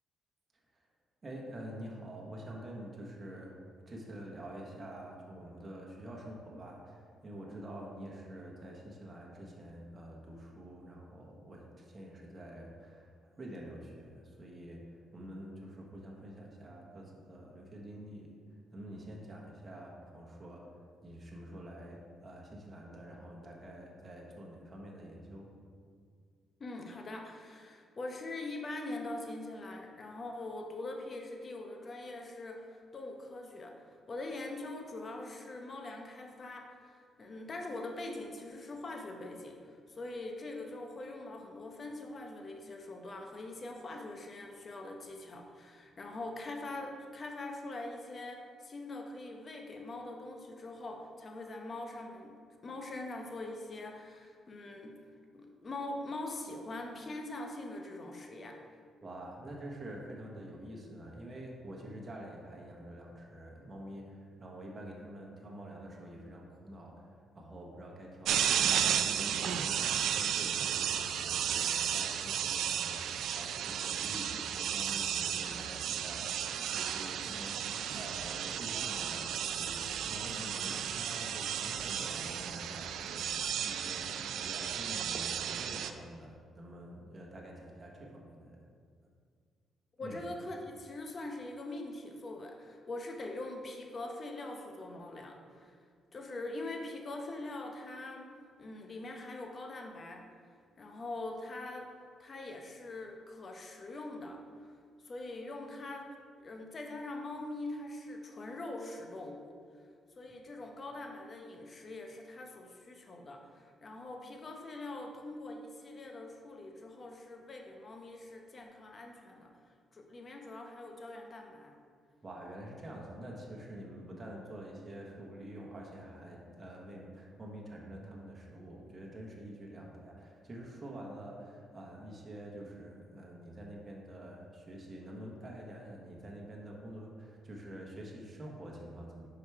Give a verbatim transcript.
哎，呃，你好，我想跟你就是这次聊一下就我们的学校生活吧，因为我知道你也是在新西兰之前呃读书，然后我之前也是在瑞典留学，所以我们就是互相分享一下各自的留学经历。那么你先讲一下，比方说你什么时候来呃新西兰的，然后大概在做哪方面的研究？嗯，好的。我是一八年到新西兰，然后我读的 PhD，我的专业是动物科学。我的研究主要是猫粮开发，嗯，但是我的背景其实是化学背景，所以这个就会用到很多分析化学的一些手段和一些化学实验需要的技巧，然后开发开发出来一些新的可以喂给猫的东西之后，才会在猫上面猫身上做一些。嗯，猫猫喜欢偏向性的这种实验。哇，那真是非常的有意思呢。因为我其实家里还养着两只猫咪，然后我一般给它们挑猫粮的时候也非常苦恼，然后不知道该挑哪个，然后就会先做一些就是在生活中呃这个无意识途中可能会产生的一些可能呃最近的就是因为你可能经常会出现的可能是一些比较新颖的实验等等的，那么呃大概讲一下这方面的我这个内容。课题其实算是一个命题作文，我是得用皮革废料去做猫粮，就是因为皮革废料它嗯里面含有高蛋白，然后它它也是可食用的，所以用它嗯再加上猫咪它是纯肉食动物，所以这种高蛋白的饮食也是它所需求的。然后皮革废料通过一系列的处理之后，是喂给猫咪是健康安全的。主里面主要含有胶原蛋白。哇，原来是这样子。那其实你们不但做了一些废物利用，而且还呃为猫咪产生了它们的食物，我觉得真是一举两得呀。其实说完了啊、呃一些就是呃你在那边的学习，能不能大概讲讲你在那边的工作，就是学习生活情况怎么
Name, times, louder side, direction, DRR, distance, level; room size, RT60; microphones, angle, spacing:
voice 1, 1.2-3.6 3.9-18.3 18.7-25.5 59.0-88.6 90.0-90.2 122.2-139.3, right 1 dB, 30° right, -2 dB, 1.1 m, -47 dB
voice 2, 26.6-55.0 55.3-58.6 90.0-95.8 96.1-98.3 98.6-100.3 100.8-106.1 106.4-109.9 110.2-121.8, left 2 dB, 40° left, 2 dB, 0.8 m, -43 dB
sound 1, 68.2-85.9, right 9 dB, 75° right, 0.3 m, -33 dB
5.1 x 4.8 x 4.7 m, 2.1 s
cardioid pair, 90°, 0 cm